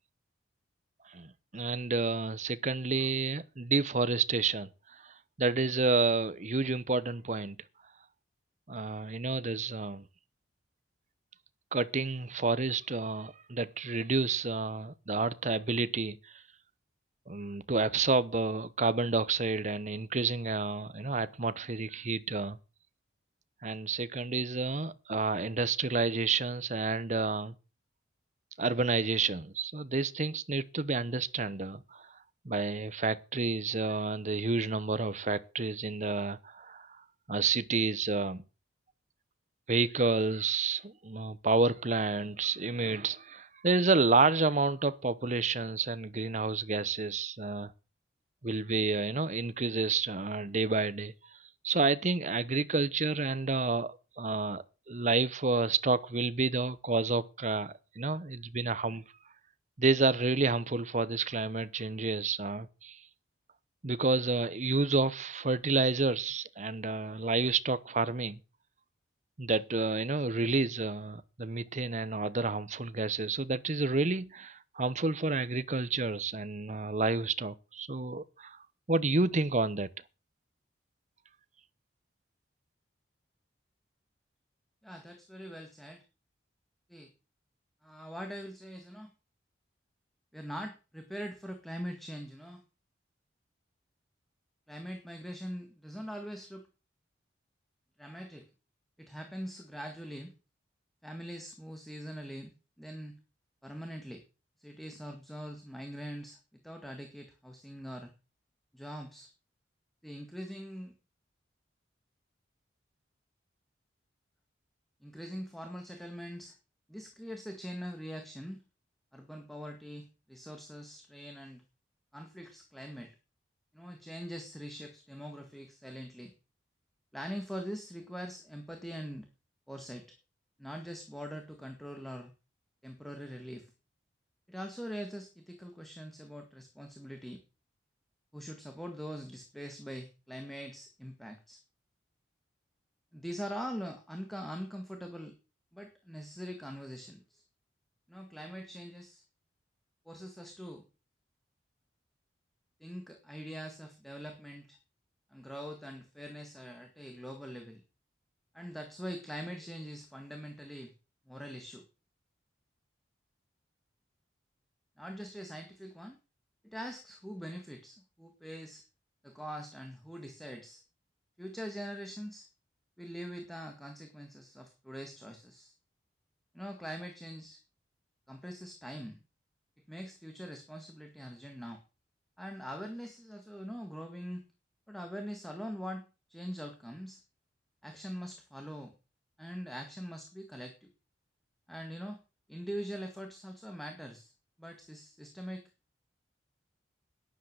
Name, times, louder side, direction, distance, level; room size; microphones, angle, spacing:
voice 1, 1.1-4.7 5.0-7.6 8.7-10.0 11.7-16.3 17.3-22.6 23.6-27.5 28.6-32.2 32.4-36.9 37.3-38.4 39.7-47.7 48.4-51.1 51.6-59.0 59.8-63.0 63.8-68.4 69.4-78.6 78.9-79.9, right 3 dB, 40° right, 0.9 m, -30 dB
voice 2, 84.8-86.0 86.9-87.1 87.8-89.1 90.3-92.6 94.7-96.7 98.0-98.5 99.0-100.3 101.0-102.5 102.8-103.2 103.6-104.2 104.6-108.1 108.7-109.3 110.0-111.0 115.0-116.6 116.9-118.6 119.1-121.6 122.1-123.1 123.7-126.3 127.1-129.3 129.7-130.2 130.6-132.3 132.8-133.7 134.5-137.4 138.3-141.6 143.1-145.3 145.7-147.4 148.1-149.2 150.1-150.8 152.8-154.8 155.3-157.8 158.5-160.9 161.3-161.9 165.0-166.2 166.6-168.8 169.2-170.8 171.4-172.5 173.0-175.7 176.5-177.6 178.3-179.2 179.9-181.8 182.4-184.5 184.9-187.2 187.8-188.9 189.4-190.9 191.7-192.2 192.5-194.3 194.6-195.7, equal, ahead, 1.8 m, -43 dB
11.5 x 10.5 x 6.3 m
head